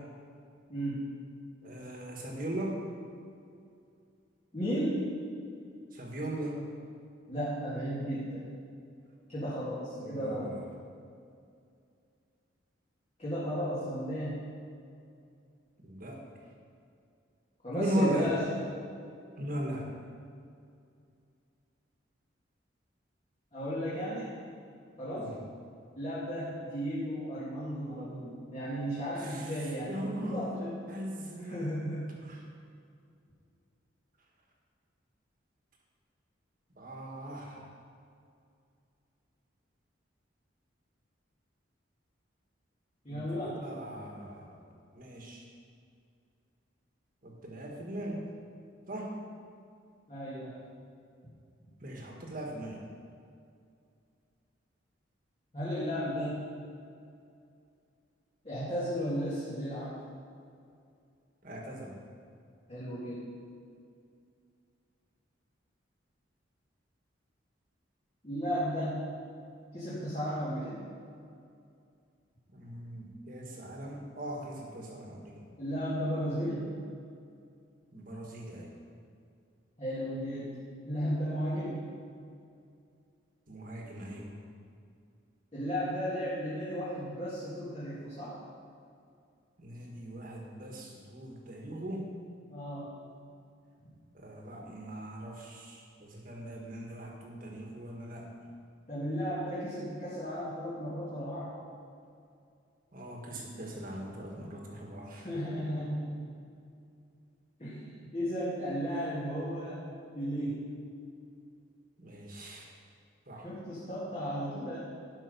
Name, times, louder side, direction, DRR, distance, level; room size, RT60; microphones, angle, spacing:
voice 1, 0.7-1.0 4.5-5.0 7.3-8.4 9.3-10.6 13.2-14.4 17.6-18.5 23.5-24.3 25.0-25.3 25.9-30.8 31.4-32.2 43.0-43.6 50.1-50.5 55.5-56.5 58.4-60.0 62.7-63.3 68.2-69.1 69.7-70.8 75.6-76.7 79.8-80.5 80.9-81.9 85.5-88.3 92.5-92.9 98.9-101.5 105.2-106.2 107.6-110.6 113.4-114.8, equal, 35° left, -10 dB, 1.9 m, -34 dB
voice 2, 1.6-2.8 5.9-6.6 10.0-10.6 15.8-16.2 17.7-18.3 19.4-19.9 25.1-25.4 29.2-29.6 29.9-31.7 32.2-32.4 36.8-37.6 43.1-44.6 44.9-45.4 47.2-48.2 48.9-49.1 51.8-52.8 61.4-62.0 72.5-75.3 77.9-78.7 83.5-84.3 89.6-92.1 94.1-98.3 102.9-105.3 112.0-112.7 113.3-113.4, right 1 dB, 45° right, -1 dB, 1.6 m, -39 dB
11.5 x 5.6 x 5.3 m, 2.4 s
head